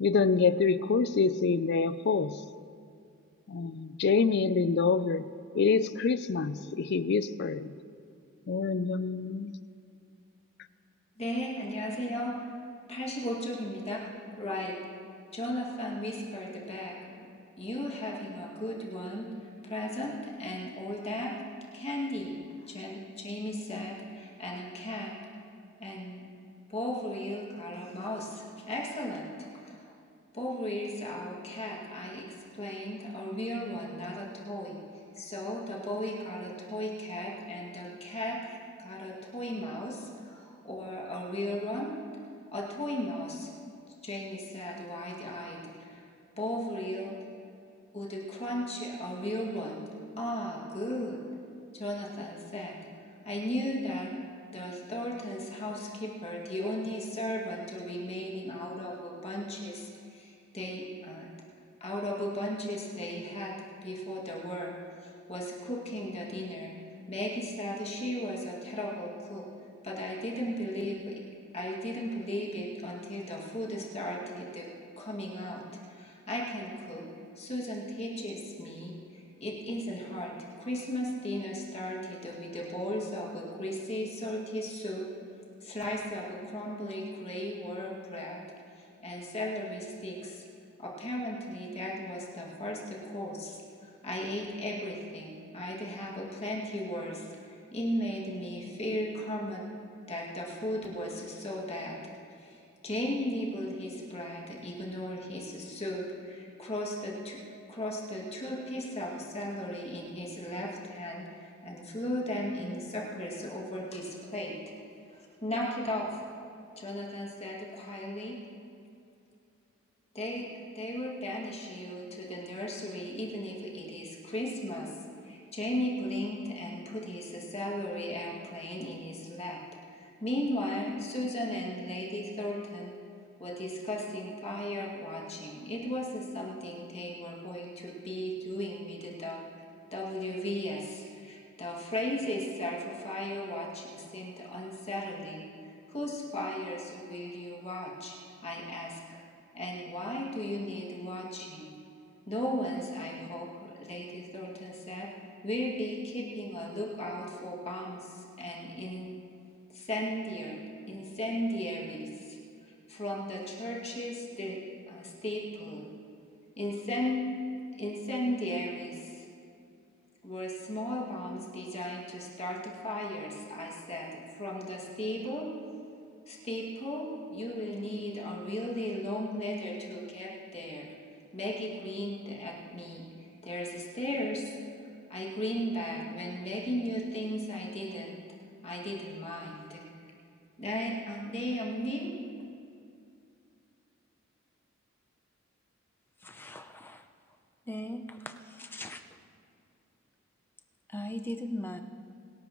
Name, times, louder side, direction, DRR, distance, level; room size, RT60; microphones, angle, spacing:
voice 1, 0.0-2.4 3.5-5.3 5.5-7.7 8.5-9.5, left 5 dB, 55° left, 15 dB, 0.4 m, -26 dB
voice 2, 11.2-12.4 12.9-14.0 14.4-14.7 15.3-16.9 17.6-19.3 19.6-21.3 21.7-22.4 22.7-25.1 25.8-26.3 26.7-29.9 30.3-32.3 32.5-34.8 35.2-41.9 42.5-43.5 44.0-46.1 46.4-47.1 47.9-49.9 50.2-51.2 51.7-52.8 53.2-54.1 54.5-61.3 61.8-63.5 63.8-64.7 65.0-66.7 67.1-69.4 69.8-71.2 71.5-74.7 75.0-75.6 75.9-77.1 77.4-85.0 85.6-88.4 88.8-90.4 90.8-99.6 100.1-102.0 102.4-107.4 107.7-114.5 115.1-116.1 116.8-118.4 120.1-120.5 120.7-124.9 125.2-129.6 129.9-132.9 133.4-139.5 139.9-148.2 148.4-149.2 149.5-151.7 152.3-155.1 155.4-159.2 159.7-160.6 160.9-162.4 162.9-164.6 164.9-165.9 166.6-167.3 167.7-169.3 170.2-175.5 176.3-180.9 181.3-184.5 185.1-188.2 188.6-189.8 190.6-192.1, left 1 dB, 30° left, -3 dB, 2.2 m, -36 dB
voice 3, 196.2-197.0 197.7-198.2 198.5-199.0 200.9-201.8, left 1 dB, 10° left, 7 dB, 0.6 m, -38 dB
25.5 x 12.0 x 3.1 m, 2.5 s
head